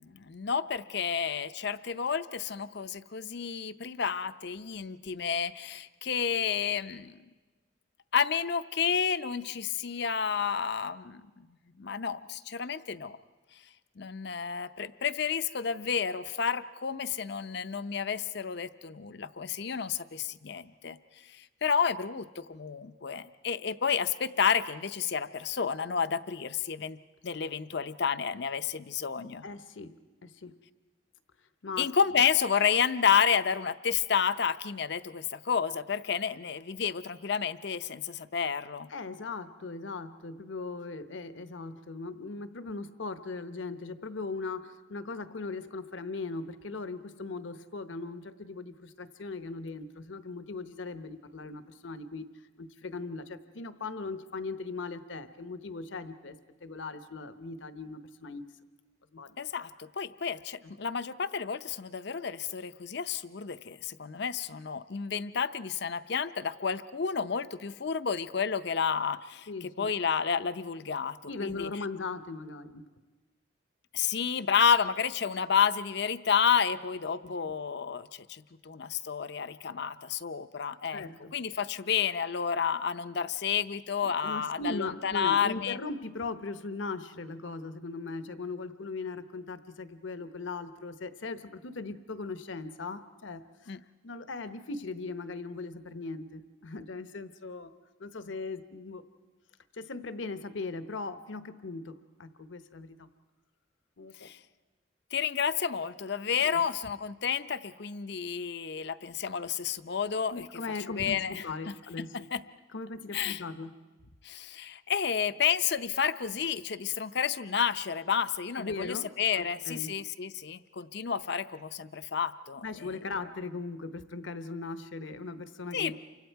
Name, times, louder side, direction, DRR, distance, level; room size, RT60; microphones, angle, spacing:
voice 1, 0.0-7.2 8.1-11.5 11.8-13.2 14.0-21.0 21.3-27.0 27.2-29.4 31.8-38.9 59.4-69.5 69.8-71.7 73.9-81.0 81.3-85.8 93.7-93.8 104.2-104.4 105.1-110.5 111.0-111.4 112.3-112.4 113.1-113.4 114.2-123.0 125.7-125.9, left 7 dB, 55° left, 13 dB, 0.6 m, -30 dB
voice 2, 29.4-30.6 31.6-31.9 38.9-52.3 52.6-58.4 59.1-59.4 69.5-69.9 71.3-72.8 77.2-77.5 80.9-81.4 84.0-93.8 94.0-97.7 98.0-99.0 99.7-103.1 104.0-104.3 106.4-106.6 110.3-112.3 112.7-113.8 118.5-120.0 122.6-125.9, left 3 dB, 75° left, 11 dB, 1.0 m, -39 dB
29.0 x 25.0 x 4.6 m, 1.3 s
head